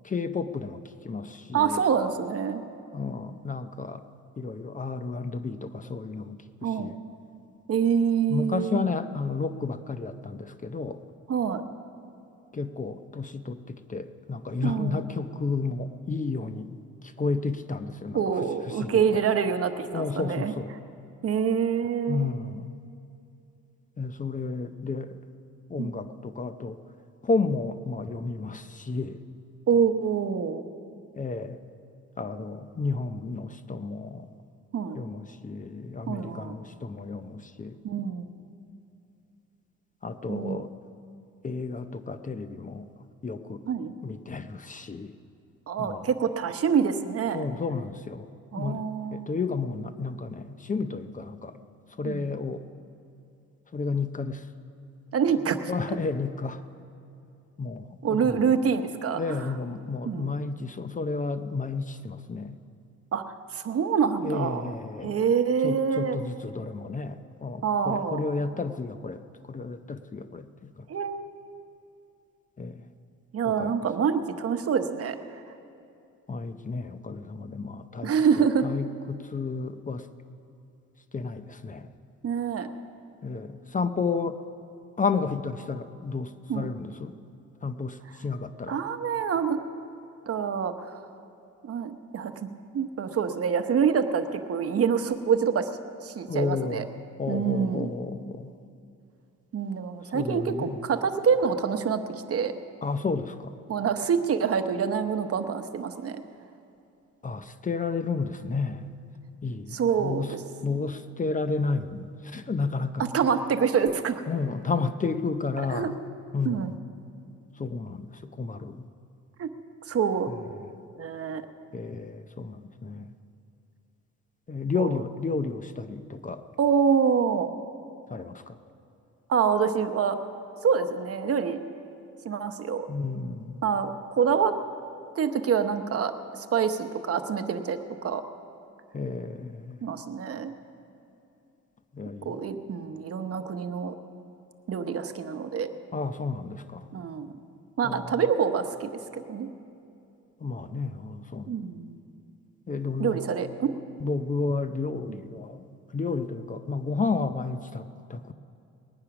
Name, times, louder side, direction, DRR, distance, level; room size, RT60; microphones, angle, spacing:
voice 1, 0.0-0.8 1.0-1.8 2.9-4.0 4.4-6.9 8.3-11.0 12.5-16.7 17.2-18.2 18.7-18.9 19.9-20.7 22.1-22.7 24.0-25.2 25.7-26.8 27.2-29.2 31.2-31.6 32.2-34.3 34.9-37.8 40.0-40.7 41.4-42.9 43.2-43.6 44.0-45.1 45.8-46.0 47.3-48.3 48.6-51.6 52.0-52.6 53.7-54.4 55.7-56.6 57.6-58.4 59.1-62.6 64.2-65.2 65.6-69.2 69.5-70.9 72.6-72.8 73.5-73.7 76.3-78.1 78.6-80.0 81.1-81.9 83.2-84.4 85.0-87.1 87.6-88.7 96.3-96.8 97.2-98.5 100.1-100.8 102.8-103.5 107.2-108.9 109.4-110.3 110.6-113.0 114.3-115.9 116.3-116.8 117.6-118.9 121.7-123.1 124.5-126.4 128.1-128.6 132.9-133.5 138.9-139.8 141.9-142.3 145.9-146.9 147.8-148.0 150.4-151.5 152.7-153.2 154.0-155.6 155.9-158.3, left 4 dB, 25° left, 10 dB, 0.6 m, -32 dB
voice 2, 1.5-2.6 6.6-6.9 7.7-8.8 11.3-11.6 14.6-15.0 18.1-20.5 21.2-22.3 25.8-25.9 29.7-30.6 34.7-35.0 36.1-36.6 37.8-38.3 40.3-40.6 43.7-43.9 45.7-47.5 48.5-49.3 52.0-52.3 55.1-55.6 58.0-59.5 60.0-60.3 63.1-64.7 65.0-66.2 67.6-68.2 70.9-71.3 73.3-75.4 78.0-78.7 82.2-82.7 86.5-86.7 88.7-89.6 90.3-90.9 91.6-92.5 92.7-95.7 96.0-96.8 97.3-97.9 99.5-102.5 103.7-106.2 109.7-110.4 110.7-110.9 113.0-114.2 115.7-115.9 116.4-116.7 119.4-119.5 119.9-120.3 121.0-121.4 124.7-125.0 126.6-127.5 129.3-130.2 130.6-131.6 132.2-132.9 133.6-133.9 134.2-134.5 135.1-137.8 138.0-138.2 139.8-140.5 142.2-143.9 144.7-145.7 146.9-147.3 147.8-149.5 151.5-152.0 153.0-153.7 155.1-155.2, right 7 dB, 50° right, 8 dB, 1.0 m, -26 dB
20.5 x 9.6 x 6.0 m, 2.7 s
cardioid pair, 90°, 30 cm